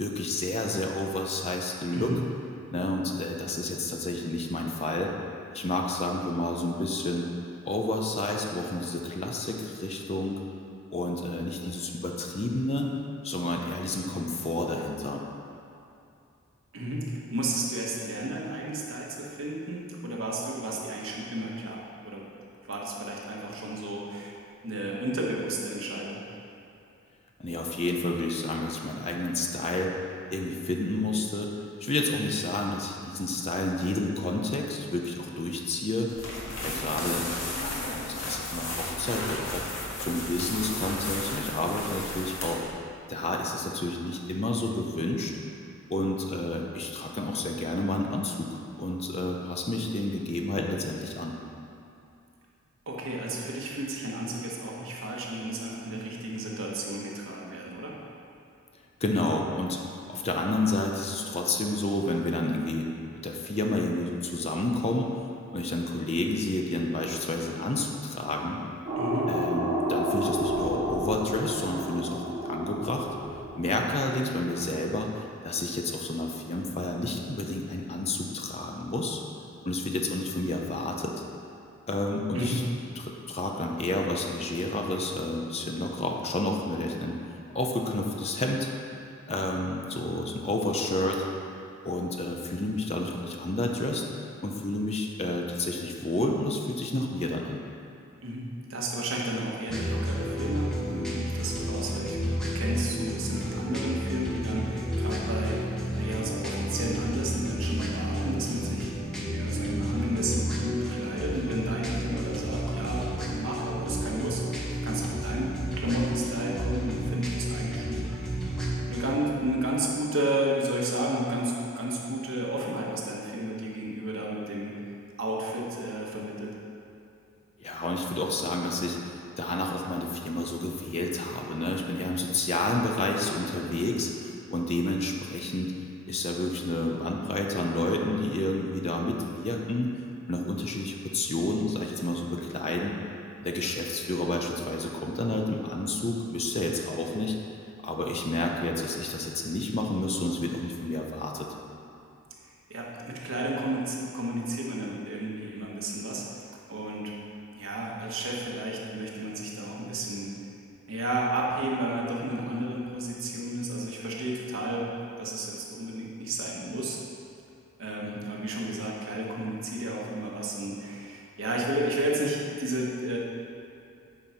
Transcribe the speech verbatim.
wirklich sehr, sehr oversized Look, ne? Und, äh, das ist jetzt tatsächlich nicht mein Fall. Ich mag, sagen wir mal, so ein bisschen oversized, aber auch in diese Klassik-Richtung und, äh, nicht dieses Übertriebene, sondern eher diesen Komfort dahinter. Mhm. Musstest du erst lernen, deinen eigenen Style zu finden? Oder warst du, war's dir eigentlich schon immer klar? Oder war das vielleicht einfach schon so eine unterbewusste Entscheidung? Ne, auf jeden Fall würde ich sagen, dass ich meinen eigenen Style irgendwie finden musste. Ich will jetzt auch nicht sagen, dass ich diesen Style in jedem Kontext wirklich auch durchziehe, weil grade sei es auf 'ner Hochzeit oder auch so im Business-Kontext und ich arbeite natürlich auch, da ist es natürlich nicht immer so gewünscht und, äh, ich trage dann auch sehr gerne mal 'n Anzug und, äh, passe mich den Gegebenheiten letztendlich an. Okay, also für dich fühlt sich ein Anzug jetzt auch nicht falsch an, muss einfach in der richtigen Situation getragen werden, oder? Genau, und auf der anderen Seite ist es trotzdem so, wenn wir dann irgendwie mit der Firma irgendwie so zusammenkommen und ich dann Kollegen sehe, die dann beispielsweise 'n Anzug tragen, Mhm. ähm, dann finde ich das nicht nur overdressed, sondern finde es auch gut angebracht. Merke allerdings bei mir selber, dass ich jetzt auf so einer Firmenfeier nicht unbedingt einen Anzug tragen muss und es wird jetzt auch nicht von mir erwartet. Ähm, und ich Mhm. tr trage dann eher was Legereres, äh, 'n bisschen lockerer, auch schon noch vielleicht 'nen aufgeknöpftes Hemd, ähm, so so 'n Overshirt und, äh, fühle mich dadurch auch nicht underdressed und fühle mich, äh, tatsächlich wohl und es fühlt sich nach mir dann an. Mhm. Da hast du wahrscheinlich dann auch eher 'ne lockere Firma, wenn ich das so raushöre. Kennst du so 'n bisschen von anderen Firmen, die dann grad bei eher so offiziellen Anlässen dann schon mal erwarten, dass man sich, ja, sagen wir mal, angemessen cool kleidet und wenn deine Firma dann sagt: „Ja, mach, aber ist kein Muss. Kannst mit deinem Klamotten-Style kommen“, dann finde ich das eigentlich 'n gan 'ne ganz gute, wie soll ich sagen, ganz ganz gute Offenheit, was deine Firma dir gegenüber da mit dem Outfit, äh, vermittelt. Ja, und ich würde auch sagen, dass ich danach auch meine Firma so gewählt habe, ne? Ich bin eher im sozialen Bereich so unterwegs und dementsprechend ist da wirklich eine Bandbreite an Leuten, die irgendwie da mitwirken und auch unterschiedliche Portionen, sage ich jetzt mal so, bekleiden. Der Geschäftsführer beispielsweise kommt dann halt im Anzug, müsste er jetzt auch nicht, aber ich merke jetzt, dass ich das jetzt nicht machen müsste und es wird auch nicht von mir erwartet. Ja, mit Kleidung kommuniz kommuniziert man ja irgendwie immer ein bisschen was. Und ja, als Chef vielleicht möchte man sich da auch ein bisschen, ja, abheben, weil man doch in einer anderen Position ist. Also ich verstehe total, dass es jetzt unbedingt nicht sein muss. Ähm, aber wie schon gesagt, Kleidung kommuniziert ja auch immer was. Und ja, ich will, ich will jetzt nicht diese äh,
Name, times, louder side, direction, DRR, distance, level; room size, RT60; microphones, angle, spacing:
voice 1, 0.0-2.1 2.7-5.1 5.5-7.3 7.7-10.4 10.9-12.9 13.2-15.3 27.4-29.9 30.3-31.5 31.8-36.1 36.6-37.3 37.6-39.7 40.0-42.6 43.1-45.3 45.9-51.4 59.0-59.8 60.1-62.9 63.2-65.2 65.5-68.6 69.3-73.1 73.6-79.2 79.6-81.1 81.9-82.6 83.0-87.2 87.5-88.7 89.3-91.3 91.8-94.0 94.4-97.6 127.6-129.0 129.4-135.7 136.1-139.9 140.3-143.0 143.4-147.4 147.8-151.5, left 2 dB, 30° left, 2 dB, 0.7 m, -30 dB
voice 2, 16.7-22.3 22.6-24.4 24.6-26.2 52.9-57.9 69.0-69.3 82.3-82.6 98.2-102.2 102.5-105.6 106.0-108.9 109.2-115.5 115.8-118.2 118.9-124.9 125.2-126.5 152.4-157.1 157.5-160.3 160.9-164.9 165.2-167.0 167.8-173.2, right 1 dB, 80° right, -2 dB, 1.3 m, -32 dB
sound 1, 36.1-42.7, left 2 dB, 75° left, 1.8 m, -34 dB
sound 2, 68.9-74.7, equal, 25° right, 1.9 m, -31 dB
sound 3, 99.7-119.1, equal, 5° left, 1.2 m, -31 dB
8.7 x 4.7 x 5.8 m, 2.6 s
head